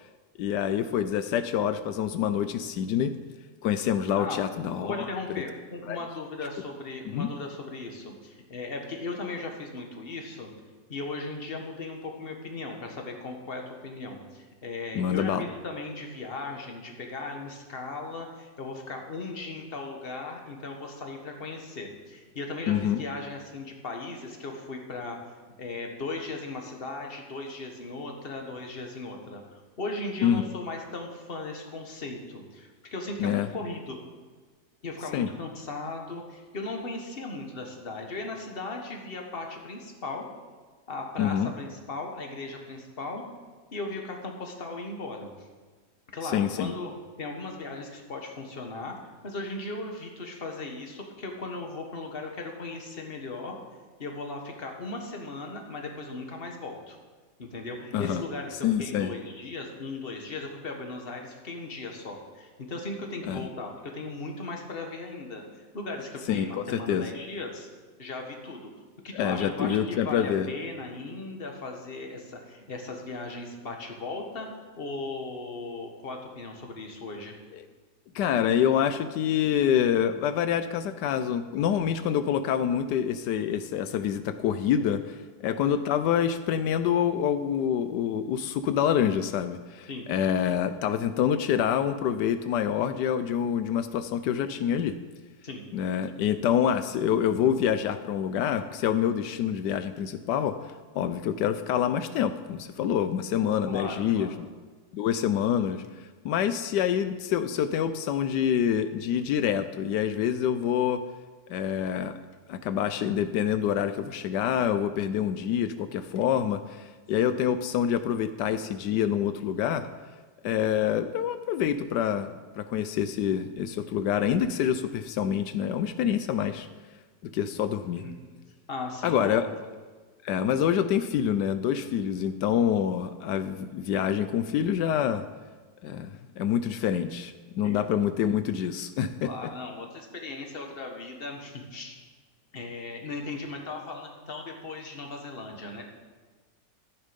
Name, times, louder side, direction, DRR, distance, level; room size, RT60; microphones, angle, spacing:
voice 1, 0.4-3.1 3.6-5.1 5.9-6.0 7.1-7.3 14.9-15.4 22.7-23.0 30.2-30.4 33.2-33.5 35.1-35.3 41.2-41.5 46.2-46.7 57.9-58.2 58.6-59.1 63.2-63.5 66.3-67.1 69.1-70.5 78.1-94.9 95.7-100.5 100.9-104.3 104.9-105.8 106.2-111.0 111.5-112.2 112.5-119.9 120.4-126.7 127.2-128.0 129.0-129.4 130.2-135.2 135.8-139.3, left 9 dB, 85° left, 11 dB, 1.2 m, -26 dB
voice 2, 4.8-10.5 10.9-25.2 25.6-34.0 34.8-40.3 40.9-43.2 43.7-45.5 46.1-46.9 47.2-53.6 54.0-57.0 57.4-67.7 68.0-68.7 69.0-77.3 89.9-90.1 95.4-95.6 103.6-104.3 128.0-128.1 128.7-129.5 137.6-137.8 139.2-142.0 142.5-145.8, left 3 dB, 35° left, 2 dB, 1.7 m, -37 dB
13.5 x 10.0 x 5.3 m, 1.4 s
omnidirectional pair, 1.8 m